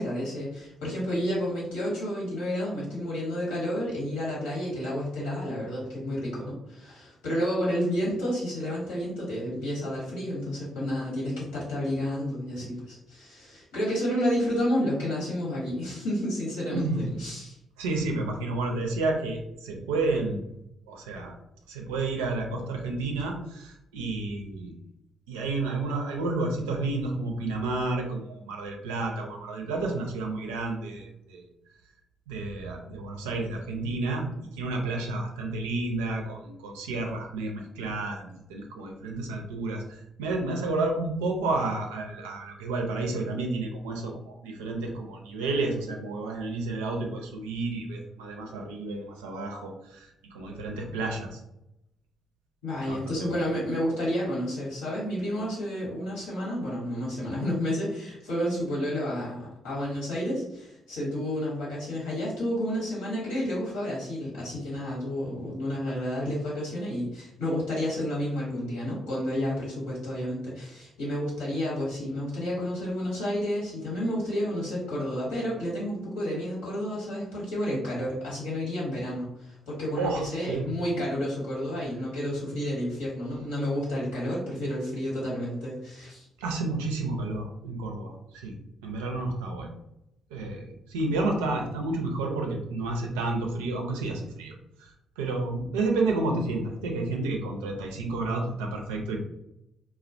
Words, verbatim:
A veces, por ejemplo, yo ya con veintiocho, veintinueve grados me estoy muriendo de calor e ir a la playa y que el agua esté helada, la verdad que es muy rico, ¿no? Pero luego con el viento, si se levanta viento, te empieza a dar frío, entonces pues nada, tienes que estarte abrigando y así pues. Creo que solo la disfrutamos los que nacimos aquí, sinceramente. Sí, sí, me imagino. Bueno, te decía que se pueden, o sea, se puede ir a la costa argentina y, y hay en algunos, algunos lugarcitos lindos como Pinamar, como Mar del Plata. Bueno, Mar del Plata es una ciudad muy grande de, de- de Buenos Aires, de Argentina, y tiene una playa bastante linda, con, con sierras medio mezcladas, entonces tenés como diferentes alturas. Me, me hace acordar un poco a, a- a lo que es Valparaíso, que también tiene como eso, como diferentes como niveles, o sea, como que vas en el inicio del auto y puedes subir y ves más de más arriba y de más abajo, y como diferentes playas. Vaya, No, no entonces, sé. bueno, me, me gustaría conocer, ¿sabes? Mi primo hace unas semanas, bueno, no unas semanas, unos meses, fue con su pololo a, a Buenos Aires, se tuvo unas vacaciones allá, estuvo como una semana, creo, y luego fue a Brasil, así que nada, tuvo unas agradables vacaciones y me gustaría hacer lo mismo algún día, ¿no? Cuando haya presupuesto, obviamente. Y me gustaría, pues sí, me gustaría conocer Buenos Aires y también me gustaría conocer Córdoba, pero le tengo un poco de miedo a Córdoba, ¿sabes por qué? Por el calor, así que no iría en verano porque por lo que Oh, sé es muy caluroso Córdoba y no quiero sufrir el infierno, ¿no? No me gusta el calor, prefiero el frío totalmente. hace muchísimo calor en Córdoba, sí. En verano no está bueno. Eh, sí, invierno está, está mucho mejor porque no hace tanto frío, aunque sí hace frío. Pero es depende de cómo te sientas, ¿viste? Que hay gente que con treinta y cinco grados está perfecto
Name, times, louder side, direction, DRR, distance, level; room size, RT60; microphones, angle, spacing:
voice 1, 0.0-17.6 52.6-86.3, equal, 80° left, -6 dB, 1.0 m, -30 dB
voice 2, 16.7-17.2 17.8-20.4 20.9-21.4 21.7-24.7 25.3-31.4 32.3-51.4 52.8-53.4 80.0-80.7 86.4-88.5 88.8-89.7 90.3-94.5 94.8-99.2, right 2 dB, 80° right, 2 dB, 0.4 m, -31 dB
2.2 x 2.1 x 2.5 m, 0.84 s
hypercardioid pair, 45°, 0 cm